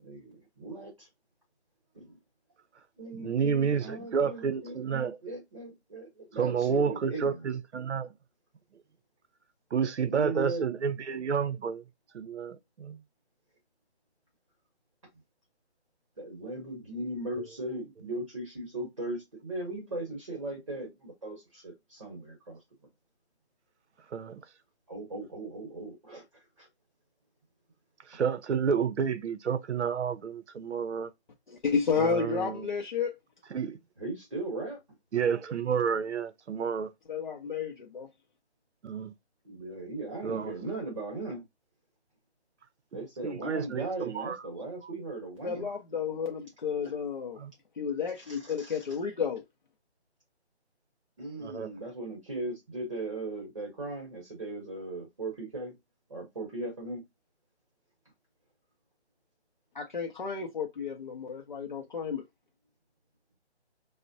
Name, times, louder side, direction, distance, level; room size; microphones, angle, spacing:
voice 1, 0.0-1.1 1.9-2.2 3.0-7.5 10.1-10.6 16.2-22.6 24.9-26.2 26.6-26.7 34.0-34.8 39.4-41.5 42.9-45.7 48.3-48.8 51.2-55.7 56.1-57.0, right 2 dB, 30° right, 0.8 m, -38 dB
voice 2, 3.2-5.2 6.4-8.1 9.7-11.8 12.1-13.0 24.1-24.4 28.1-31.1 32.0-32.7 33.5-33.8 35.1-36.9 38.8-39.1 40.2-40.5 43.2-44.4 47.4-47.5 51.4-51.7, right 6 dB, 85° right, 0.6 m, -30 dB
voice 3, 31.5-33.1 37.1-38.1 45.4-47.4 47.8-49.4 59.7-62.2, left 6 dB, 45° left, 0.5 m, -31 dB
4.6 x 2.1 x 2.5 m
figure-of-eight pair, 165°, 34 cm